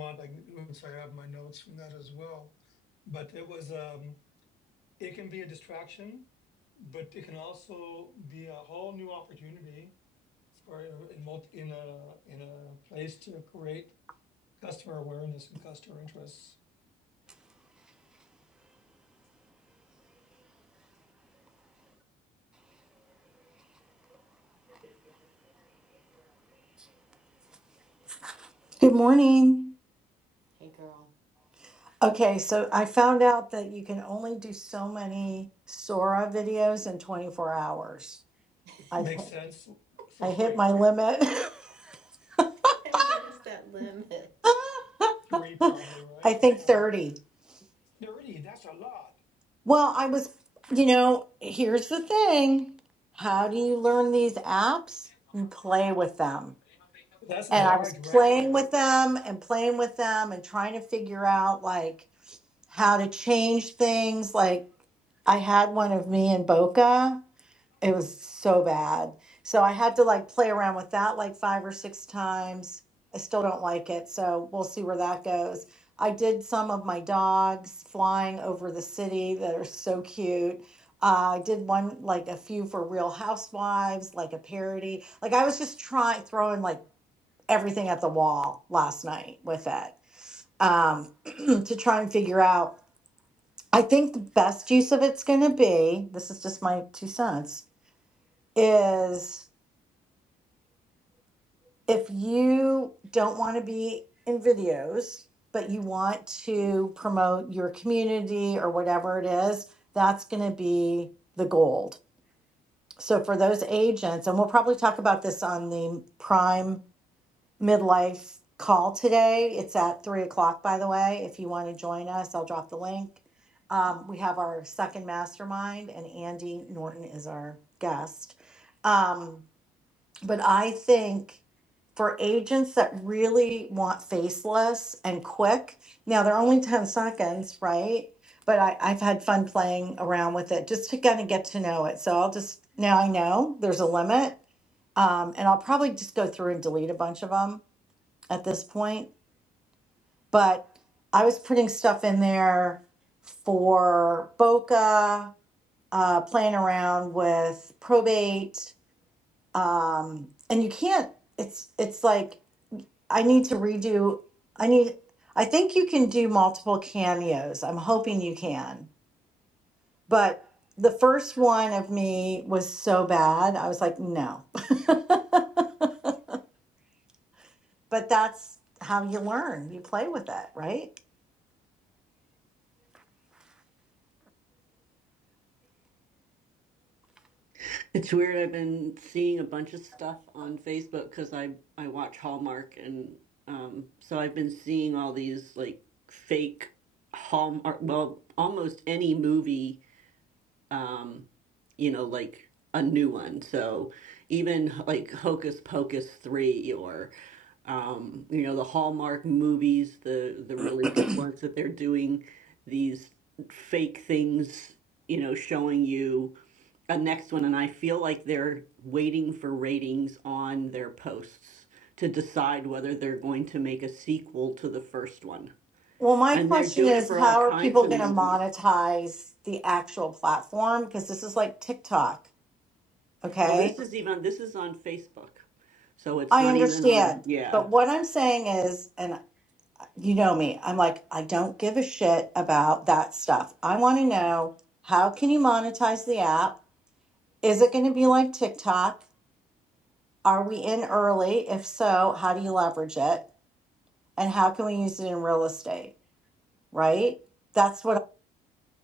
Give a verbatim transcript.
I can, once I have my notes from that as well. But it was, um, it can be a distraction, but it can also be a whole new opportunity for in, multi, in a in a place to create customer awareness and customer interests. Good morning. Hey, girl. Okay, so I found out that you can only do so many Sora videos in twenty-four hours. I, Makes sense. I hit my limit. What is that limit? Three, probably, right? I think thirty. thirty, that's a lot. Well, I was, you know, here's the thing. How do you learn these apps? You play with them. That's And I was hard, right? playing with them and playing with them and trying to figure out like how to change things. Like I had one of me in Boca. It was so bad. So I had to like play around with that like five or six times. I still don't like it. So we'll see where that goes. I did some of my dogs flying over the city that are so cute. Uh, I did one, like a few for Real Housewives, like a parody. Like I was just trying, throwing like everything at the wall last night with it um, to try and figure out. I think the best use of it's going to be, this is just my two cents, is if you don't want to be in videos, but you want to promote your community or whatever it is, that's going to be the gold. So for those agents, and we'll probably talk about this on the Prime Midlife call today. It's at three o'clock, by the way. If you want to join us, I'll drop the link. Um, we have our second mastermind, and Andy Norton is our guest. Um, but I think for agents that really want faceless and quick, now they're only ten seconds, right? But I, I've had fun playing around with it just to kind of get to know it. So I'll just, now I know there's a limit. Um, and I'll probably just go through and delete a bunch of them at this point. But I was putting stuff in there for Boca, uh, playing around with probate. Um, and you can't, it's, it's like, I need to redo, I need, I think you can do multiple cameos. I'm hoping you can. But the first one of me was so bad. I was like, no. But that's how you learn. You play with it, right? It's weird. I've been seeing a bunch of stuff on Facebook because I I watch Hallmark, and um, so I've been seeing all these like fake Hallmark. Well, almost any movie, um, you know, like a new one. So even like Hocus Pocus three, or um, you know, the Hallmark movies, the the really good ones that they're doing these fake things, you know, showing you a next one, and I feel like they're waiting for ratings on their posts to decide whether they're going to make a sequel to the first one. Well, my And they're question doing it is, for all how are kinds people of going to movies. monetize the actual platform? Because this is like TikTok, Well, okay? this is even this is on Facebook, so it's I not even on. understand. Yeah, But what I'm saying is, and you know me, I'm like, I don't give a shit about that stuff. I want to know, how can you monetize the app? Is it going to be like TikTok? Are we in early? If so, how do you leverage it? And how can we use it in real estate? Right? That's what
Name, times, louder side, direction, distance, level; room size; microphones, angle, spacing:
voice 1, 0.0-2.5 3.1-4.1 5.0-6.2 6.8-9.9 10.7-13.9 14.6-16.6 38.9-39.8 40.1-40.6 45.3-46.8 47.9-49.1 55.0-55.2 55.4-55.5 56.7-58.6, left 7 dB, 85° left, 0.8 m, -42 dB
voice 2, 28.8-29.7 32.0-38.2 38.9-39.0 40.2-41.6 41.9-42.0 42.4-43.2 44.4-45.7 46.2-47.2 49.7-50.3 50.7-52.8 53.2-55.0 55.3-56.5 57.5-57.8 58.1-61.9 62.7-64.6 65.3-67.2 67.8-69.1 69.5-72.8 73.1-75.6 76.0-80.6 81.0-86.8 87.5-89.9 90.2-92.7 93.7-97.6 98.6-99.4 101.9-104.0 104.3-105.2 105.5-109.6 110.0-111.1 111.4-111.9 113.0-116.8 117.6-118.2 118.6-123.1 123.7-128.1 128.8-129.4 130.2-131.2 132.0-135.6 136.1-138.1 138.5-144.3 145.0-147.6 148.3-149.1 150.3-150.6 151.1-152.8 153.5-155.3 155.9-158.7 159.5-161.1 161.4-162.3 162.7-162.8 163.1-164.2 164.6-165.0 165.4-168.9 170.1-170.4 170.8-176.4 177.9-178.3 178.8-180.9 210.6-211.2 226.0-229.1 229.5-232.2 233.2-233.7 236.3-237.2 237.5-239.2 240.0-244.5 244.8-246.5 247.4-248.9 250.2-253.2 254.2-255.9 256.7-257.1 257.6-258.0, right 2 dB, 5° right, 0.4 m, -25 dB
voice 3, 30.6-31.1 38.6-39.0 42.8-44.3, right 5 dB, 75° right, 1.1 m, -43 dB
voice 4, 187.5-193.1 193.5-195.7 196.1-196.7 197.1-199.8 200.7-201.2 201.8-202.3 202.7-213.1 213.5-214.7 215.1-216.3 216.9-221.6 222.0-225.5 226.3-228.4 233.4-235.3 236.0-237.6, right 7 dB, 50° right, 0.6 m, -30 dB
5.4 x 2.4 x 2.6 m
cardioid pair, 110°, 17 cm